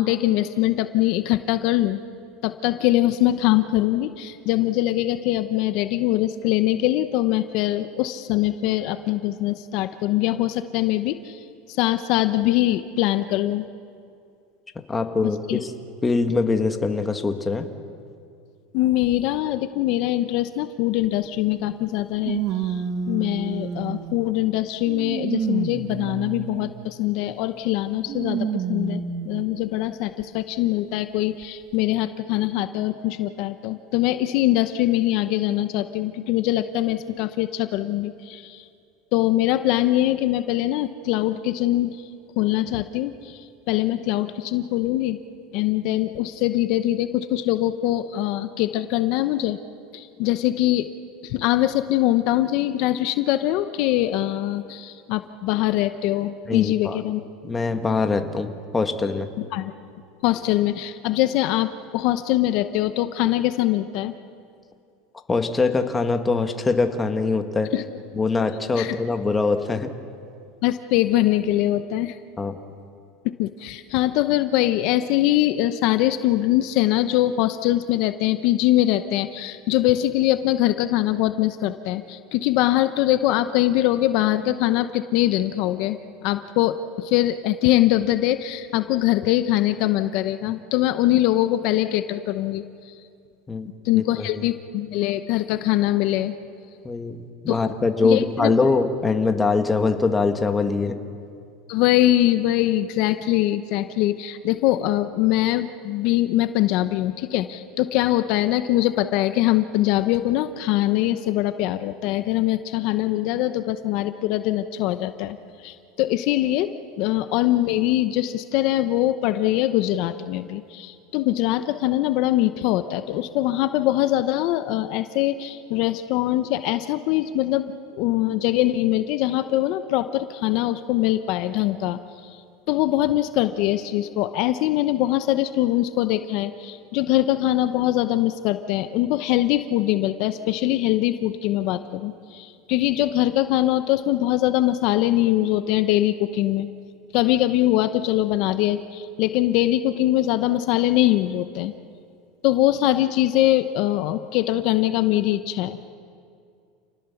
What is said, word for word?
एक इन्वेस्टमेंट अपनी इकट्ठा कर लूँ, तब तक के लिए बस मैं काम करूँगी। जब मुझे लगेगा कि अब मैं रेडी हूँ रिस्क लेने के लिए, तो मैं फिर उस समय फिर अपना बिज़नेस स्टार्ट करूँगी, या हो सकता है मे बी साथ साथ भी प्लान कर लूँ। अच्छा, आप बस किस एक फील्ड में बिजनेस करने का सोच रहे हैं? मेरा देखो मेरा इंटरेस्ट ना फूड इंडस्ट्री में काफ़ी ज़्यादा है। मैं फूड इंडस्ट्री में जैसे मुझे बनाना भी बहुत पसंद है और खिलाना उससे ज़्यादा पसंद है। मतलब मुझे बड़ा सेटिस्फेक्शन मिलता है कोई मेरे हाथ का खाना खाता है और खुश होता है, तो तो मैं इसी इंडस्ट्री में ही आगे जाना चाहती हूँ, क्योंकि मुझे लगता है मैं इसमें काफ़ी अच्छा कर लूँगी। तो मेरा प्लान ये है कि मैं पहले ना क्लाउड किचन खोलना चाहती हूँ। पहले मैं क्लाउड किचन खोलूँगी एंड देन उससे धीरे धीरे कुछ कुछ लोगों को केटर करना है मुझे। जैसे कि आप वैसे अपने होम टाउन से ही ग्रेजुएशन कर रहे हो कि अ, आप बाहर रहते हो नहीं, पीजी बा- वगैरह में? मैं बाहर रहता हूँ हॉस्टल में। हॉस्टल में। अब जैसे आप हॉस्टल में रहते हो तो खाना कैसा मिलता है? हॉस्टल का खाना तो हॉस्टल का खाना ही होता है। वो ना अच्छा होता है ना बुरा होता है। बस पेट भरने के लिए होता है। हाँ। हाँ, तो फिर वही ऐसे ही अ, सारे स्टूडेंट्स हैं ना जो हॉस्टल्स में रहते हैं, पीजी में रहते हैं, जो बेसिकली अपना घर का खाना बहुत मिस करते हैं। क्योंकि बाहर तो देखो आप कहीं भी रहोगे, बाहर का खाना आप कितने ही दिन खाओगे, आपको फिर at the end of the day आपको घर का ही खाने का मन करेगा। तो मैं उन्हीं लोगों को पहले केटर करूंगी हम्म, ये जिनको तो है। हेल्दी फूड मिले, घर का खाना मिले। वही, तो बाहर का जो भी यही खा मेरा लो, एंड में दाल चावल तो दाल चावल ही है। वही वही एग्जैक्टली एग्जैक्टली। देखो अ, मैं भी मैं पंजाबी हूँ, ठीक है। तो क्या होता है ना कि मुझे पता है कि हम पंजाबियों को ना खाने से बड़ा प्यार होता है। अगर हमें अच्छा खाना मिल जाता है तो बस हमारे पूरा दिन अच्छा हो जाता है। तो इसीलिए अ, और मेरी जो सिस्टर है वो पढ़ रही है गुजरात में भी। तो गुजरात का खाना ना बड़ा मीठा होता है, तो उसको वहाँ पे बहुत ज़्यादा अ, ऐसे रेस्टोरेंट्स या ऐसा कोई मतलब अ, जगह नहीं मिलती जहाँ पे वो ना प्रॉपर खाना उसको मिल पाए ढंग का। तो वो बहुत मिस करती है इस चीज़ को। ऐसे ही मैंने बहुत सारे स्टूडेंट्स को देखा है जो घर का खाना बहुत ज़्यादा मिस करते हैं, उनको हेल्दी फूड नहीं मिलता है। स्पेशली हेल्दी फूड की मैं बात करूँ, क्योंकि जो घर का खाना होता है उसमें बहुत ज़्यादा मसाले नहीं यूज़ होते हैं डेली कुकिंग में। कभी कभी हुआ तो चलो बना दिया, लेकिन डेली कुकिंग में ज़्यादा मसाले नहीं यूज़ होते हैं। तो वो सारी चीज़ें केटर करने का मेरी इच्छा है।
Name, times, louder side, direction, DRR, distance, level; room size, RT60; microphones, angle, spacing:
voice 1, 0.0-2.0 2.4-11.4 11.8-13.6 15.2-15.6 18.7-38.6 39.1-42.0 42.4-45.2 45.5-49.6 49.9-50.9 51.2-57.2 59.5-59.7 60.2-64.1 67.7-67.8 68.8-69.0 70.6-72.2 73.2-92.9 93.8-96.4 97.5-97.6 98.0-98.5 101.7-115.4 115.6-132.4 132.7-146.7 147.1-151.7 152.4-155.9, left 14 dB, 60° left, 10 dB, 0.9 m, -22 dB
voice 2, 14.9-15.7 16.0-17.7 56.5-57.0 57.4-59.3 65.3-67.7 68.1-69.9 72.4-72.6 93.5-93.7 93.9-94.3 96.8-101.0, left 4 dB, 15° left, 6 dB, 1.6 m, -23 dB
sound 1, 21.0-21.1 22.2-24.3 24.8-26.9 28.1-29.5 30.2-30.3 31.4-31.5, right 7 dB, 45° right, 1.3 m, -29 dB
29.0 x 19.5 x 7.2 m, 2.4 s
supercardioid pair, 120°, 0 cm